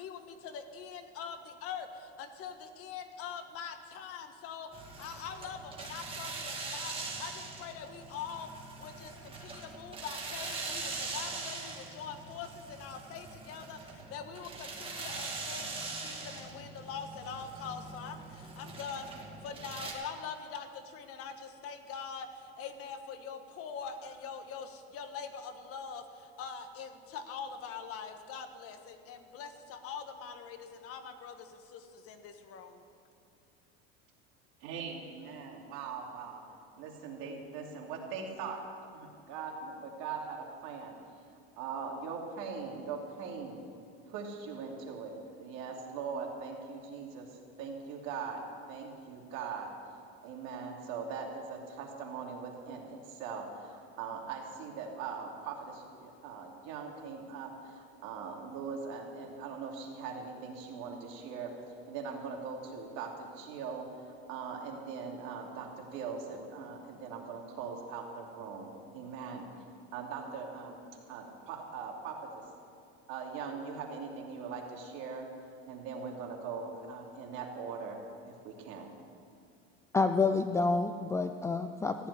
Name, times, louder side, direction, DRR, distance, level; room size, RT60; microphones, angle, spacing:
voice 1, 0.0-8.5 8.8-15.7 16.0-32.8, left 6 dB, 50° left, 7 dB, 1.4 m, -43 dB
sound 1, 4.7-19.9, right 3 dB, 15° right, 2.3 m, -42 dB
voice 2, 34.6-36.4 36.8-38.6 38.9-40.9 41.6-43.6 44.1-49.7 50.2-61.5 61.9-69.4 69.9-70.8 71.1-72.4 73.1-75.3 75.7-78.0 78.3-78.9, right 5 dB, 65° right, 0 dB, 2.9 m, -41 dB
voice 3, 79.9-82.1, left 4 dB, 10° left, 7 dB, 0.3 m, -28 dB
14.5 x 8.2 x 9.8 m, 2.5 s
supercardioid pair, 135°, 31 cm